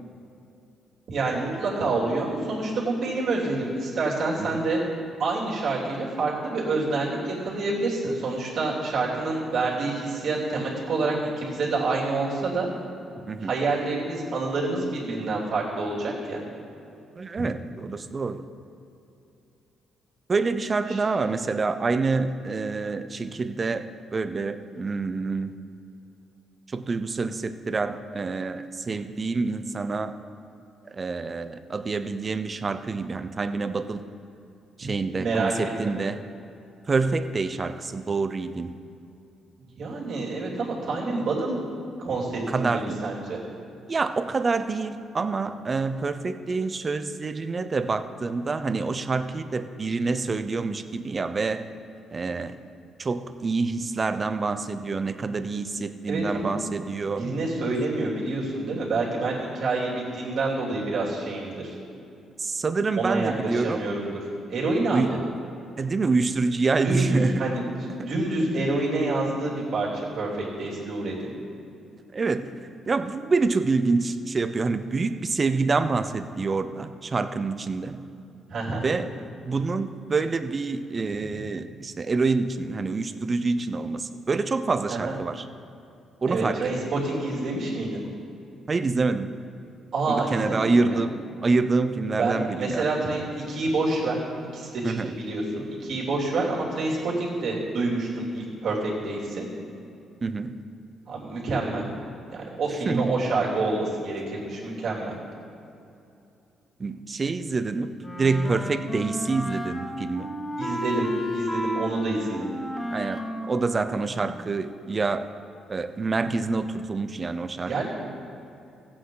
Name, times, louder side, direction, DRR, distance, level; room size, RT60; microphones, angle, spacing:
voice 1, 1.1-4.8 5.2-12.7 13.5-16.4 17.4-17.5 20.9-21.0 34.8-34.9 35.2-35.5 39.6-41.6 42.0-43.4 56.1-56.7 57.2-61.7 63.0-64.1 64.5-65.2 66.8-67.6 68.0-71.3 78.5-78.8 84.9-85.1 86.3-88.0 89.9-91.0 92.2-94.2 94.5-99.4 101.1-101.9 102.3-105.1 110.6-112.5 117.6-117.9, right 3 dB, 65° right, -4 dB, 3.1 m, -27 dB
voice 2, 17.2-18.4 20.3-25.6 26.7-30.1 30.9-34.0 34.8-36.2 36.9-38.7 42.5-43.0 43.9-51.7 52.1-52.6 53.0-57.3 62.4-63.8 64.9-65.1 65.8-67.3 68.0-68.1 72.1-72.5 72.9-78.0 78.7-79.1 79.4-85.4 86.2-86.7 88.7-89.3 90.1-91.1 91.4-92.9 94.8-95.1 100.2-100.6 102.9-103.1 106.8-107.9 108.2-110.3 112.9-115.3 115.7-117.9, right 4 dB, 35° right, 10 dB, 0.6 m, -27 dB
Wind instrument woodwind instrument, 108.0-114.6, equal, 15° left, 1.3 m, -32 dB
16.0 x 8.6 x 3.9 m, 2.7 s
cardioid pair, 90°, 0 cm